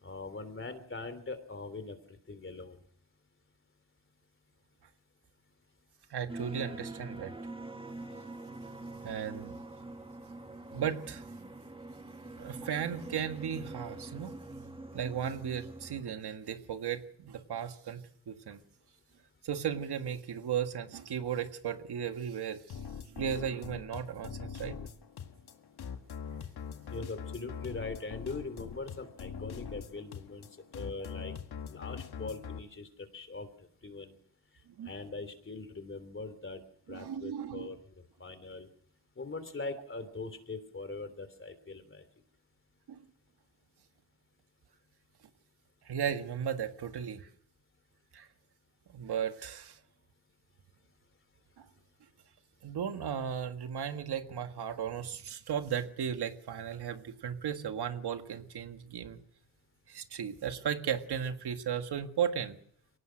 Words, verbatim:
Uh, one man can't uh, win everything alone. I truly understand that. And but a fan can be harsh, you know, like one weird season and they forget the past contribution. Social media make it worse and keyboard expert is everywhere. Players are human, not machines, right? Yes, absolutely right. And do you remember some iconic I P L moments uh, like last ball finishes that shocked everyone? And I still remember that Brathwaite turn in the final. Moments like uh, those stay forever. That's I P L magic. Yeah, I remember that totally. But don't uh, remind me like my heart almost stopped that day. Like final have different pressure. One ball can change game history. That's why captain and frees are so important.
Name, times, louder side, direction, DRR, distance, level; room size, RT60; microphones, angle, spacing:
voice 1, 0.0-2.8 26.9-30.5 30.7-31.3 31.7-33.5 33.8-34.2 34.8-36.6 36.9-37.8 38.2-38.7 39.2-42.0, left 3 dB, 30° left, 11 dB, 3.3 m, -41 dB
voice 2, 6.1-7.3 9.0-9.6 10.7-11.3 12.4-14.3 14.9-18.6 19.4-24.8 34.8-34.9 36.9-37.7 42.9-43.0 45.8-47.3 48.1-48.3 48.9-49.8 51.6-51.7 52.6-59.2 59.9-62.6, right 8 dB, 80° right, 7 dB, 1.8 m, -36 dB
sound 1, 6.3-16.0, right 2 dB, 15° right, 1.7 m, -45 dB
sound 2, 22.7-32.6, left 7 dB, 75° left, 1.8 m, -43 dB
23.5 x 18.5 x 6.4 m, 0.65 s
cardioid pair, 105°, 39 cm